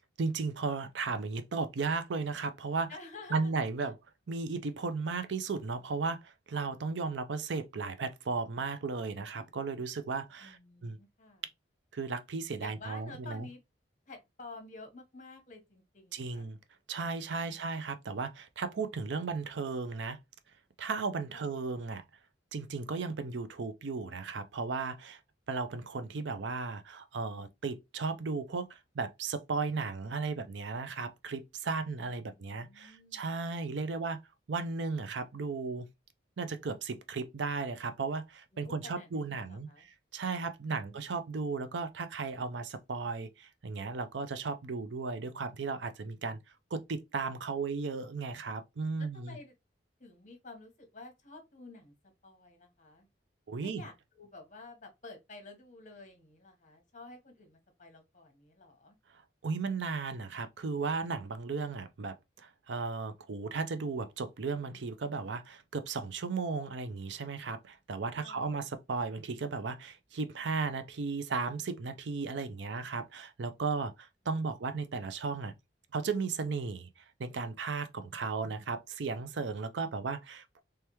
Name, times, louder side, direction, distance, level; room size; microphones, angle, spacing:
voice 1, 0.2-2.9 3.3-4.0 4.3-11.0 11.9-13.5 16.1-16.6 16.9-20.2 20.8-22.0 22.5-25.2 25.5-34.2 34.5-35.9 36.4-46.4 46.7-49.4 53.5-53.8 59.4-75.5 75.9-76.9 77.2-80.6, right 4 dB, 80° right, 0.5 m, -35 dB
voice 2, 2.9-3.5 10.4-11.4 12.6-13.6 14.1-16.5 21.3-21.5 32.0-33.3 33.9-34.1 38.5-39.9 40.6-41.4 49.0-49.5 50.0-51.9 52.2-53.1 53.6-59.0 68.2-68.4, left 3 dB, 45° left, 1.3 m, -51 dB
3.4 x 3.3 x 3.0 m
head